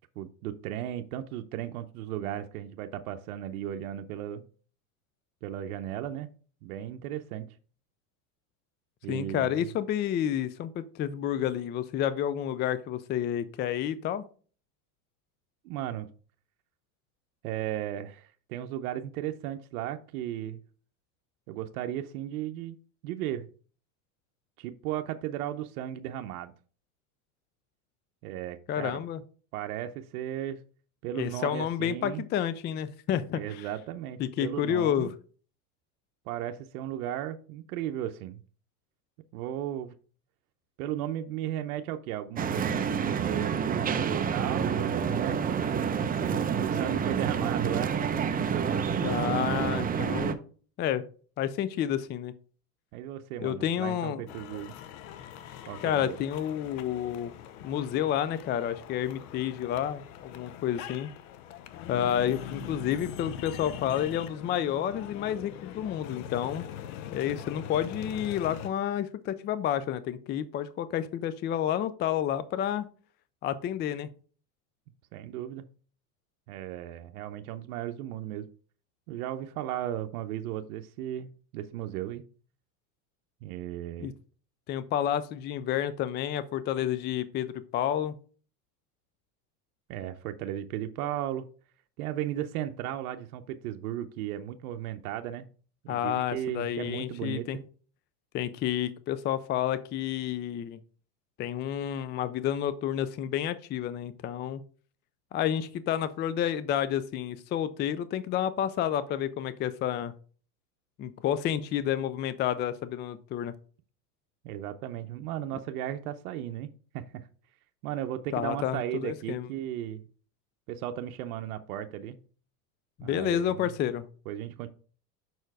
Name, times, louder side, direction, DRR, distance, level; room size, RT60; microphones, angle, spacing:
voice 1, 0.2-4.4 5.4-6.3 6.6-7.5 9.0-9.5 15.6-16.1 17.4-20.6 21.5-22.8 23.0-23.5 24.6-26.5 28.2-29.0 29.5-30.6 31.0-32.2 33.3-35.1 36.3-38.4 39.3-39.9 40.8-45.4 46.2-48.3 52.9-54.8 55.7-56.2 75.1-75.6 76.5-78.5 79.1-82.2 83.4-84.1 89.9-91.4 92.0-95.5 95.8-97.7 114.4-117.2 117.8-120.1 120.7-122.2 123.0-123.7 124.3-124.7, right 12 dB, 75° right, 7 dB, 0.8 m, -35 dB
voice 2, 9.1-14.2 28.7-29.2 31.2-33.7 34.2-35.2 49.0-50.4 50.8-51.0 51.4-52.3 53.4-54.2 55.8-57.3 57.6-61.1 61.9-66.6 67.1-72.9 73.4-74.1 84.0-84.1 84.7-88.1 95.9-97.6 98.3-100.8 101.4-104.6 105.3-110.2 111.0-113.5 118.3-119.5 123.0-124.1, left 10 dB, 25° left, 14 dB, 0.4 m, -30 dB
sound 1, 42.4-50.3, right 7 dB, 20° right, 0.7 m, -28 dB
sound 2, 54.3-68.7, left 9 dB, 70° left, 0.9 m, -42 dB
6.4 x 4.5 x 4.7 m, 0.40 s
supercardioid pair, 115°, 44 cm